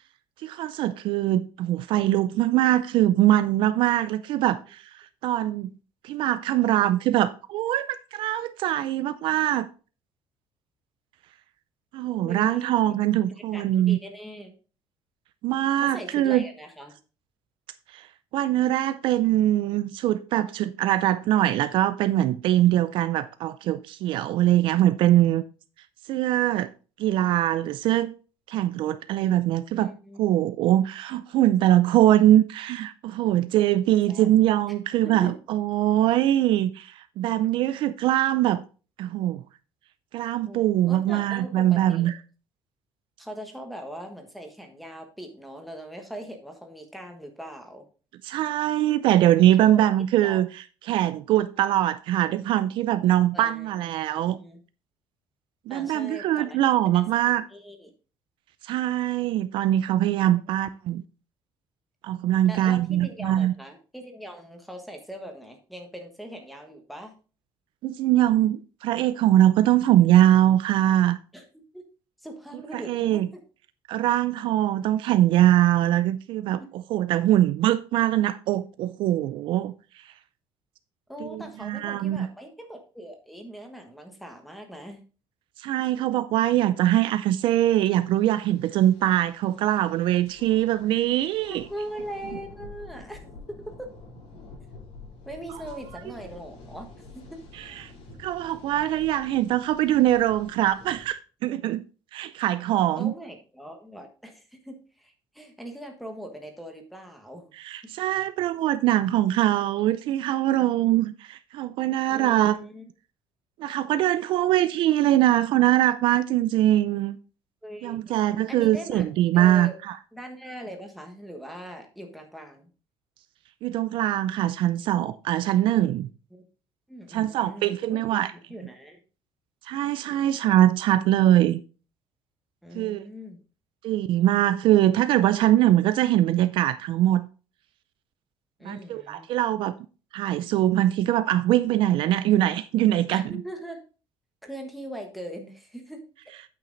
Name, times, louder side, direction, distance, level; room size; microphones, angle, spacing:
voice 1, 0.4-4.9 5.2-5.7 6.0-9.7 11.9-14.0 15.4-16.4 17.9-18.1 18.3-25.4 26.1-26.7 27.0-28.1 28.5-29.9 30.2-38.6 39.0-39.4 40.1-42.1 48.2-50.5 50.8-54.4 55.7-57.4 58.6-61.0 62.0-63.5 67.8-71.2 72.7-73.3 73.9-79.7 81.2-82.3 85.6-91.6 97.7-97.9 98.2-101.8 102.1-103.1 107.6-112.6 113.6-117.2 117.8-120.0 123.6-126.1 127.1-128.3 129.7-131.6 132.7-133.0 133.8-137.3 138.6-139.7 140.1-143.4, right 13 dB, 60° right, 0.4 m, -22 dB
voice 2, 12.2-13.0 13.5-14.5 15.8-16.9 29.7-30.2 34.1-34.3 35.0-35.3 40.4-42.1 43.2-47.8 49.5-49.9 50.2-50.4 53.3-54.6 55.7-56.6 56.8-57.9 62.5-67.1 71.3-71.4 71.7-71.8 72.2-73.4 81.1-85.0 91.5-93.2 93.8-93.9 95.2-96.9 97.3-97.4 103.0-107.5 112.1-112.9 117.6-118.2 118.5-119.1 119.3-119.7 120.1-122.7 126.3-126.4 126.9-128.0 128.3-129.0 132.6-133.4 138.6-139.3 143.1-143.8 144.4-146.0, equal, ahead, 1.3 m, -41 dB
sound 1, 86.8-101.1, left 2 dB, 90° left, 4.9 m, -48 dB
8.8 x 5.8 x 3.9 m
cardioid pair, 180°, 10 cm